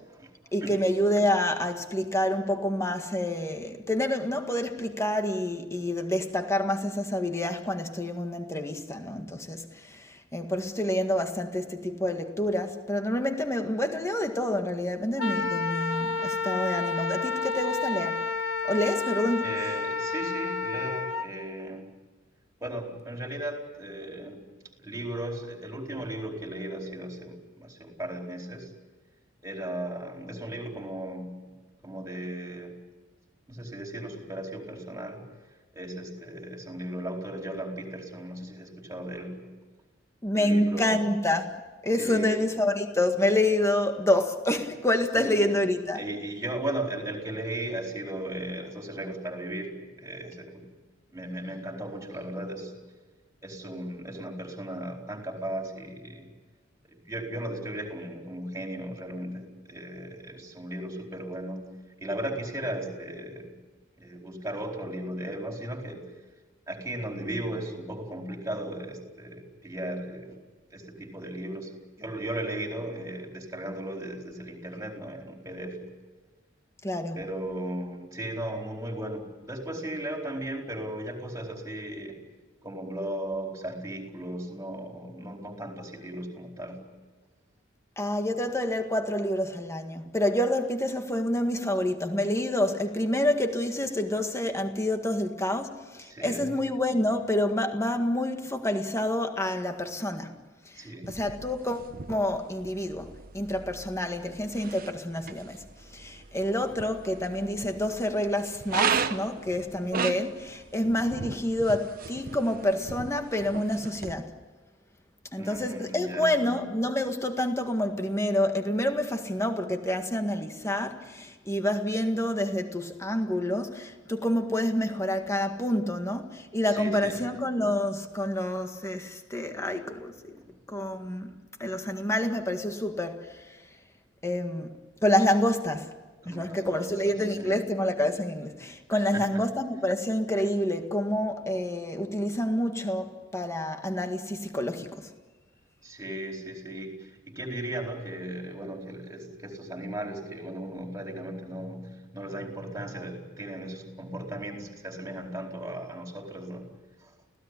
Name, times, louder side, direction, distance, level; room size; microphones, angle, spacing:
voice 1, 0.5-18.2 18.6-19.4 40.2-41.5 41.8-46.0 76.8-77.2 88.0-100.3 100.7-105.6 105.9-114.3 115.3-130.4 130.7-133.6 134.2-134.7 135.0-135.9 136.3-145.1, left 1 dB, 15° left, 1.8 m, -28 dB
Wind instrument woodwind instrument, 15.2-21.3, left 4 dB, 90° left, 1.6 m, -30 dB
voice 2, 19.4-21.9 22.6-24.4 24.8-28.7 29.4-31.5 31.8-32.8 33.5-35.2 35.7-39.5 40.3-41.0 42.0-42.4 45.1-45.6 45.9-50.7 51.1-52.8 53.4-56.3 56.9-61.6 62.0-63.5 64.0-66.1 66.7-70.4 70.7-75.8 77.1-82.2 82.6-86.8 96.1-96.5 100.7-101.1 115.4-116.4 126.7-127.2 130.4-130.5 136.2-137.6 138.9-139.4 145.8-156.6 157.0-157.1, right 1 dB, 15° right, 4.5 m, -36 dB
sound 1, 101.0-114.1, right 6 dB, 45° right, 1.2 m, -36 dB
30.0 x 16.5 x 9.9 m
head